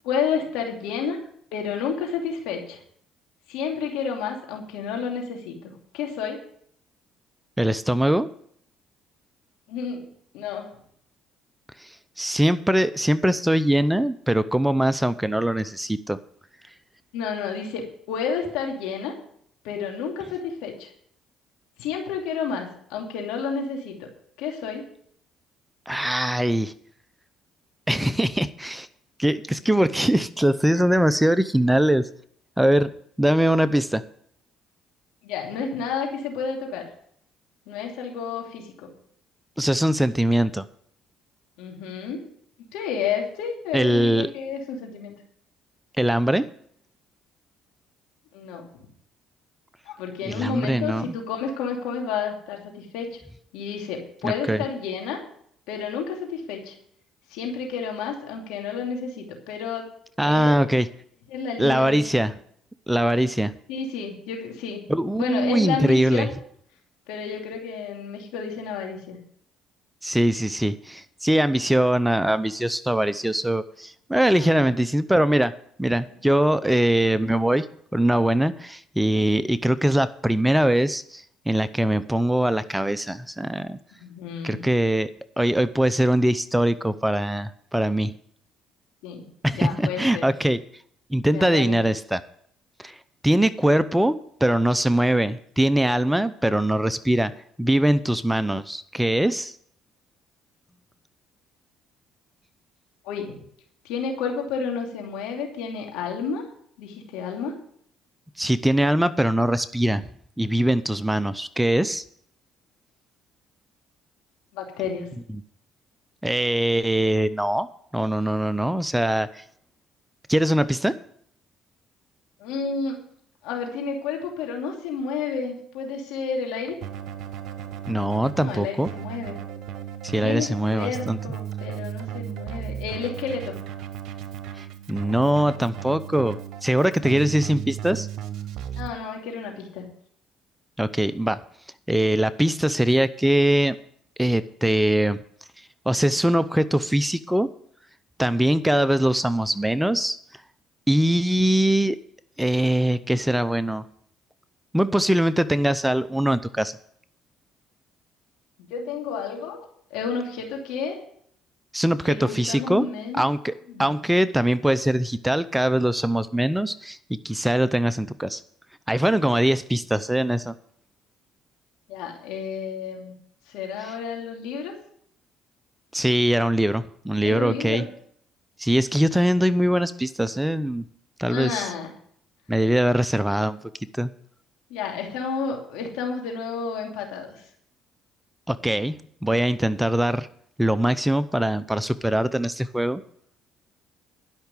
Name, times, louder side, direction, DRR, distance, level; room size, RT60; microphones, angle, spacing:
voice 1, 0.0-1.2 1.5-2.8 3.5-6.4 9.7-10.1 10.3-10.7 17.1-19.1 19.6-20.9 21.8-24.1 24.4-24.9 35.2-36.9 37.7-38.9 41.6-42.2 42.7-45.2 48.3-48.6 49.8-53.2 53.5-55.2 55.7-56.7 57.3-59.9 60.2-60.8 61.3-62.0 63.7-64.8 65.2-66.3 67.1-69.2 74.4-74.7 84.0-84.6 89.0-89.3 89.5-90.2 91.3-91.8 103.0-103.4 103.8-106.4 106.8-107.6 114.5-115.1 122.4-123.0 123.4-126.8 128.4-129.4 130.2-133.6 137.0-137.2 138.8-139.9 158.7-159.7 159.9-161.0 162.0-163.2 163.7-164.0 171.9-173.1 173.5-174.8 177.2-177.9 181.2-181.9 184.7-187.4, left 6 dB, 80° left, 2 dB, 2.6 m, -30 dB
voice 2, 7.6-8.3 12.2-16.2 25.9-26.7 27.9-28.9 29.2-32.0 32.6-32.9 33.2-34.0 39.6-40.6 43.7-44.3 46.0-46.5 50.3-51.0 54.2-54.6 60.2-60.9 61.6-62.3 62.9-63.5 64.9-66.3 70.0-75.5 75.8-77.7 77.9-83.8 84.4-85.1 85.4-88.1 89.4-90.6 91.1-92.2 92.8-93.0 93.2-97.3 97.6-99.5 108.4-110.0 110.4-112.0 116.2-117.7 117.9-119.4 120.3-121.0 127.9-128.9 130.0-131.2 134.9-138.1 140.8-141.4 141.9-143.8 144.2-145.2 145.9-147.5 148.2-150.2 150.9-152.0 152.4-153.8 154.7-156.8 161.7-162.9 163.1-163.5 163.8-168.4 168.9-170.5 175.9-177.8 178.6-180.8 181.2-181.7 182.5-183.6 184.0-184.1 188.5-189.0 189.2-190.3 190.6-193.0, right 1 dB, 5° right, 14 dB, 0.7 m, -22 dB
Keyboard (musical), 126.8-138.9, right 10 dB, 70° right, 1.0 m, -35 dB
11.5 x 5.8 x 9.0 m, 0.64 s
supercardioid pair, 65°, 0 cm